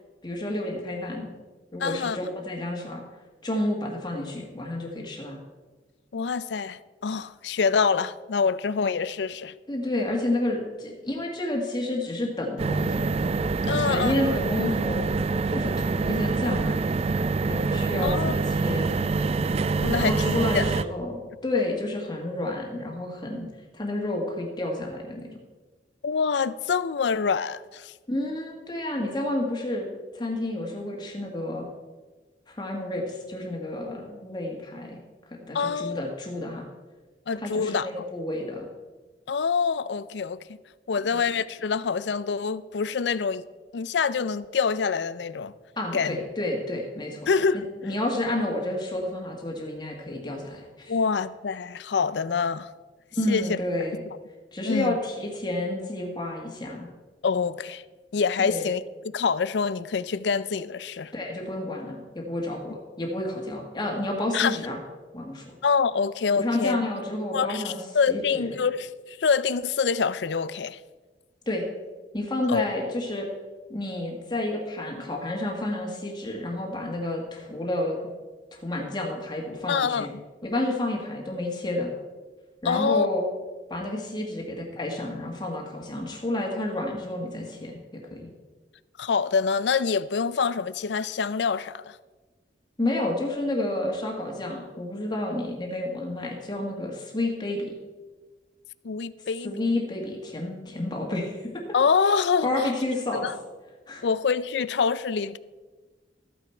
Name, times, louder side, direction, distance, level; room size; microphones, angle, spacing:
voice 1, 0.2-1.3 1.7-3.0 3.4-5.4 9.7-13.1 13.8-16.9 17.5-19.3 19.9-23.5 23.7-25.3 28.1-31.6 32.5-35.0 35.3-36.6 37.3-38.7 41.0-41.2 45.8-47.2 47.5-51.0 53.1-54.0 54.5-56.9 58.4-58.7 61.1-64.8 65.1-65.6 66.3-67.8 68.1-68.5 71.4-71.6 72.1-73.3 73.7-78.0 78.5-80.1 80.4-81.9 82.6-83.2 83.7-88.3 92.8-97.7 99.4-101.5 102.4-103.3 103.9-104.0, left 1 dB, 25° left, 1.6 m, -30 dB
voice 2, 1.8-2.2 6.1-9.5 13.7-14.3 18.0-18.4 19.8-20.6 26.0-27.9 35.5-36.0 37.3-38.1 39.3-40.4 40.9-43.4 43.7-45.5 45.9-46.2 47.3-48.0 50.9-52.7 53.3-53.6 54.6-55.0 57.2-57.8 58.1-61.1 64.3-64.6 65.6-66.8 67.3-70.8 72.5-72.7 79.7-80.2 82.6-83.1 89.0-92.0 98.8-99.5 101.7-102.5 103.2-103.3 104.0-105.4, left 5 dB, 75° left, 0.4 m, -26 dB
sound 1, 12.6-20.8, right 4 dB, 35° right, 0.3 m, -26 dB
13.5 x 9.2 x 4.4 m
head